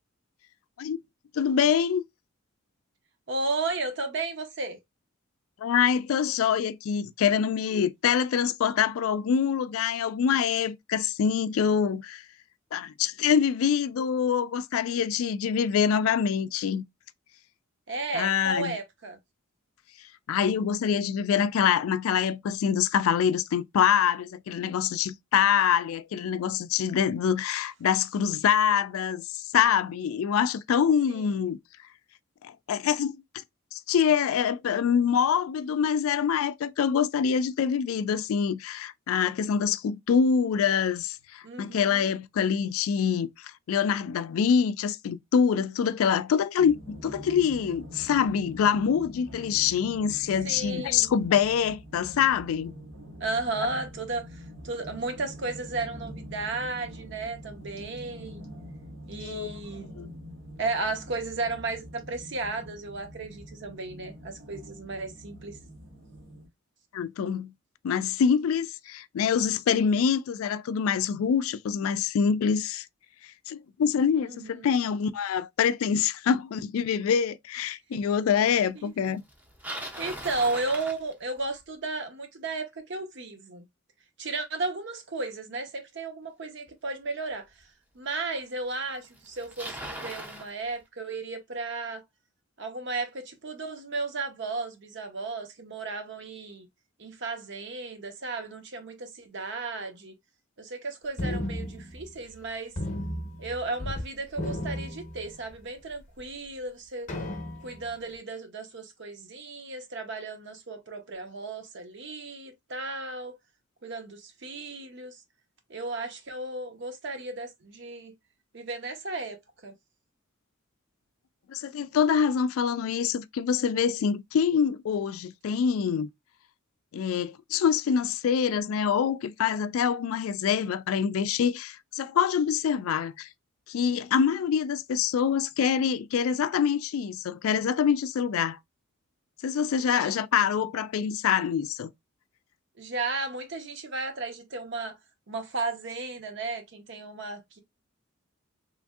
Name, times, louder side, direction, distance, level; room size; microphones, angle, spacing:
voice 1, 1.3-2.0 5.6-12.2 12.7-16.8 18.1-18.8 20.3-31.6 32.4-33.2 33.7-52.7 59.2-59.6 60.0-60.1 66.9-67.5 67.8-72.9 73.5-79.2 121.5-126.1 126.9-133.3 133.7-138.6 139.4-141.9, left 7 dB, 80° left, 0.3 m, -25 dB
voice 2, 3.3-4.8 17.9-19.2 31.1-31.2 41.4-42.1 50.4-51.1 53.2-58.4 59.1-59.9 60.6-65.6 74.2-74.7 77.9-78.0 78.8-78.9 80.0-83.6 84.2-87.7 87.9-92.0 92.6-96.7 97.0-100.2 100.6-102.7 103.4-107.1 107.6-113.3 113.8-115.2 115.7-118.1 118.5-119.4 119.6-119.7 139.9-140.2 142.8-145.0 145.3-147.6, right 3 dB, 55° right, 0.7 m, -34 dB
sound 1, 46.6-66.5, equal, 80° right, 1.0 m, -45 dB
Bicycle, 79.3-81.6 86.7-86.8 87.6-87.7 88.7-88.8 89.0-90.5, right 1 dB, 10° right, 0.4 m, -39 dB
sound 2, 101.2-102.4 102.8-104.1 104.3-105.6 106.2-106.3 107.1-107.9, left 1 dB, 35° left, 0.7 m, -34 dB
3.2 x 2.6 x 2.3 m
head